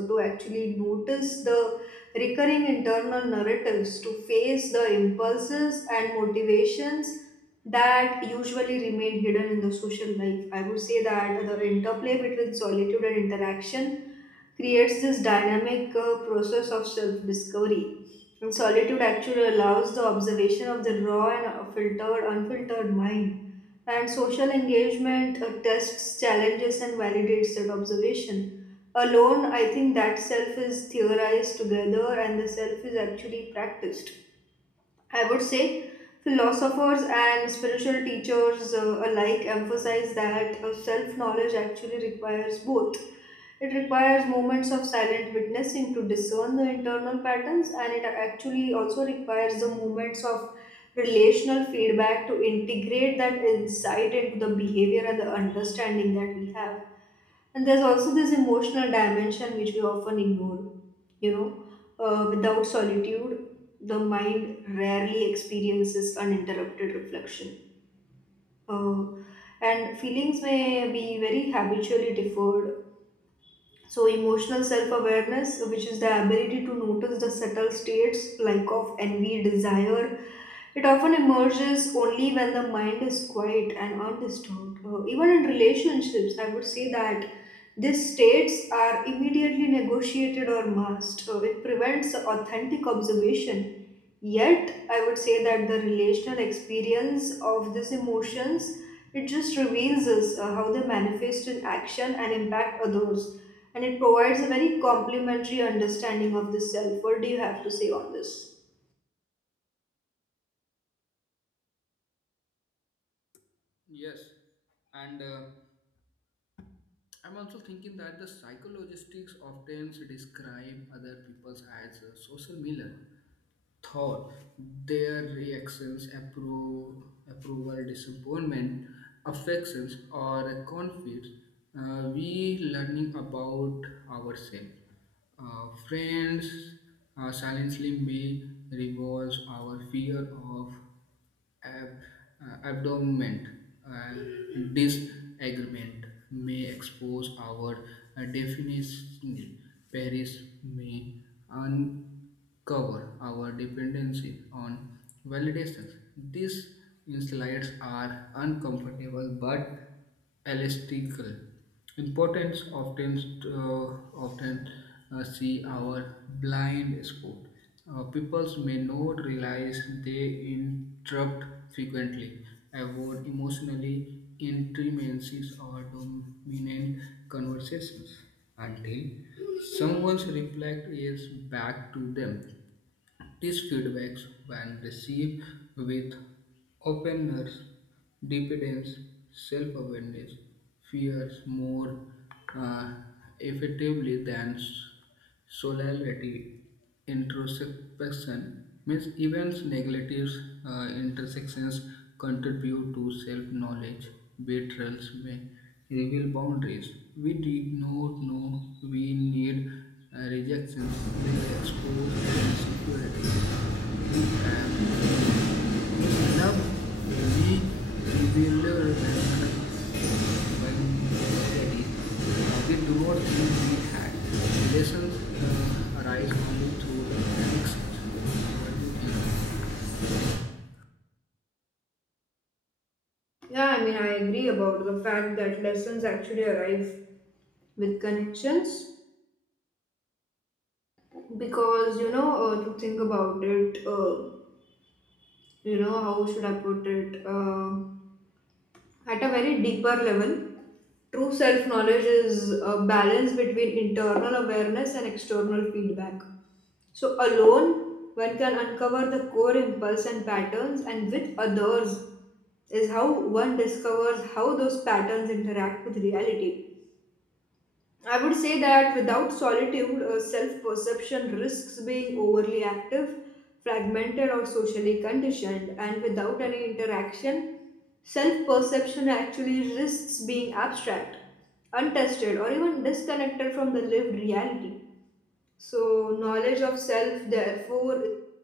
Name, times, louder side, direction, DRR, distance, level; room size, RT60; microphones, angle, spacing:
voice 1, 0.0-7.1 7.6-13.9 14.6-17.9 18.4-23.3 23.9-28.4 28.9-34.0 35.1-35.7 36.3-42.9 43.2-56.7 57.5-60.6 61.2-61.5 62.0-63.4 63.8-67.5 68.7-69.1 69.3-72.7 73.9-93.7 94.2-94.6 94.9-103.3 103.7-108.4 233.5-236.9 237.8-238.8 241.1-244.2 245.6-247.8 249.1-250.4 251.1-256.1 256.9-257.8 258.2-262.0 262.7-266.6 268.0-273.1 273.7-277.4 278.1-281.1 281.7-284.7 285.6-288.1, equal, 5° left, 1 dB, 0.3 m, -26 dB
voice 2, 113.9-114.2 114.9-115.4 117.2-121.2 121.4-122.9 123.8-124.2 124.6-126.9 127.3-128.7 129.0-131.2 131.7-134.7 135.4-136.7 137.2-138.4 138.7-140.7 141.6-142.1 142.4-143.4 143.8-146.0 146.3-149.5 149.9-151.0 151.5-151.9 152.7-154.8 155.2-155.9 156.2-156.6 157.1-159.7 160.5-161.4 162.0-164.8 165.1-167.4 167.9-170.8 171.1-171.3 171.7-172.3 172.7-174.0 174.4-178.2 178.6-179.1 179.4-182.4 183.4-186.2 186.8-187.6 188.2-188.9 189.3-190.3 190.9-192.0 192.5-193.0 193.4-194.9 195.5-196.4 197.1-197.7 198.0-198.5 198.9-204.1 204.4-205.4 205.9-209.8 210.1-213.3 214.0-215.4 216.0-216.7 217.1-217.8 218.0-219.7 220.5-221.9 222.4-228.1 228.5-229.2 229.8-229.9, left 3 dB, 85° left, 7 dB, 0.3 m, -32 dB
sound 1, 210.8-230.3, left 1 dB, 60° left, 0.8 m, -28 dB
3.2 x 2.3 x 3.3 m, 0.89 s
head